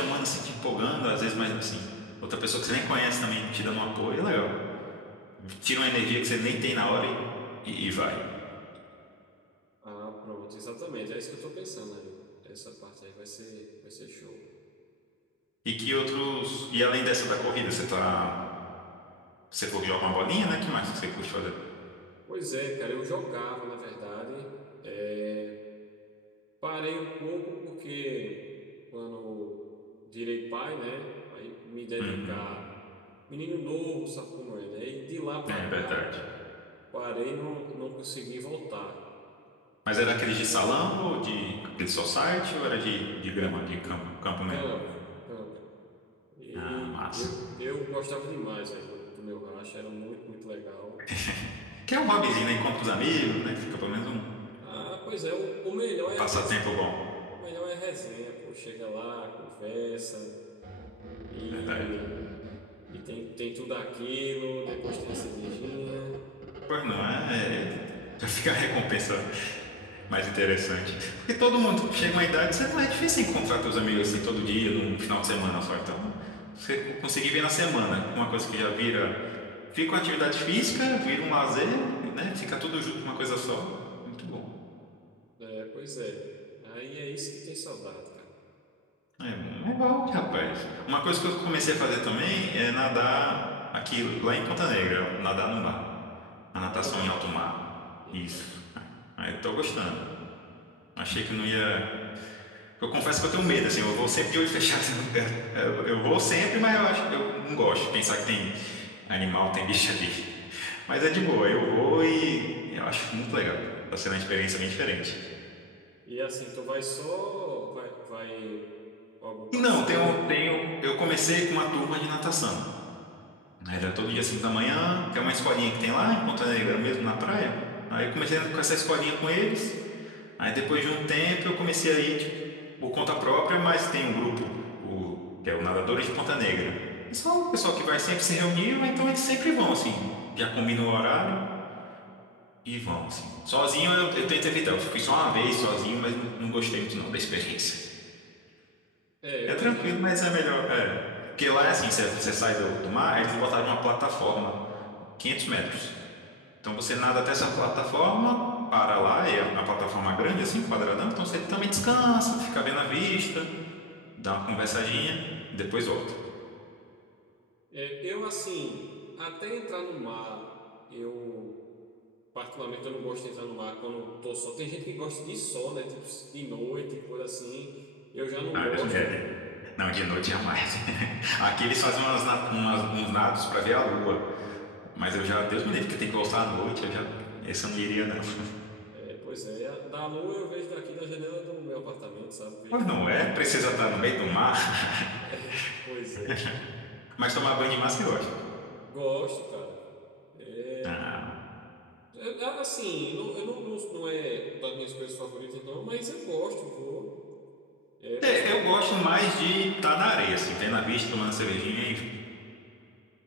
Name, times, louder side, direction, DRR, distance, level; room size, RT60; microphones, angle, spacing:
voice 1, 0.0-1.9 2.3-4.5 5.4-7.2 7.6-8.2 15.6-18.3 19.5-21.5 32.0-32.4 35.5-36.1 39.9-44.6 46.5-47.3 51.1-51.5 51.7-54.3 56.2-57.0 61.5-61.9 66.7-67.7 68.2-69.6 69.9-79.1 79.7-83.7 84.0-84.5 89.2-93.4 93.7-95.8 96.5-97.5 98.1-98.6 99.2-100.0 101.0-101.9 102.1-110.2 110.5-113.6 113.9-115.1 119.5-122.6 123.6-127.5 127.9-129.7 130.0-132.1 132.8-134.5 134.8-135.2 135.4-136.7 137.1-140.1 140.4-141.4 142.6-147.8 149.6-151.0 151.4-154.8 155.2-155.9 156.6-158.4 158.7-163.5 164.2-165.2 165.5-166.1 178.5-179.1 179.8-184.6 185.0-187.1 187.4-188.5 192.7-195.1 195.5-195.7 196.2-196.5 197.2-198.3 200.8-201.2 208.2-212.0, left 1 dB, 70° left, 0 dB, 3.1 m, -27 dB
voice 2, 9.8-14.4 22.3-24.5 24.8-25.6 26.6-28.3 28.9-29.6 30.1-32.7 33.3-36.1 36.9-39.0 43.4-43.5 44.5-44.9 45.3-45.6 46.4-51.0 54.6-56.6 57.4-60.3 61.3-62.1 62.9-66.2 85.4-86.3 86.6-88.3 96.5-97.3 98.0-98.5 116.1-118.7 119.2-120.2 149.2-150.0 167.7-168.8 169.2-170.5 170.9-171.5 172.3-177.8 178.1-179.1 188.9-193.1 193.4-193.9 195.2-196.4 198.9-199.8 200.3-201.0 202.1-207.1 208.0-208.7, right 1 dB, 20° right, -5 dB, 2.1 m, -36 dB
balloon movement sounds, 60.6-63.3 64.6-70.8 71.8-74.8 76.0-76.4, right 1 dB, 40° right, 2.0 m, -43 dB
24.5 x 14.0 x 8.9 m, 2.7 s
head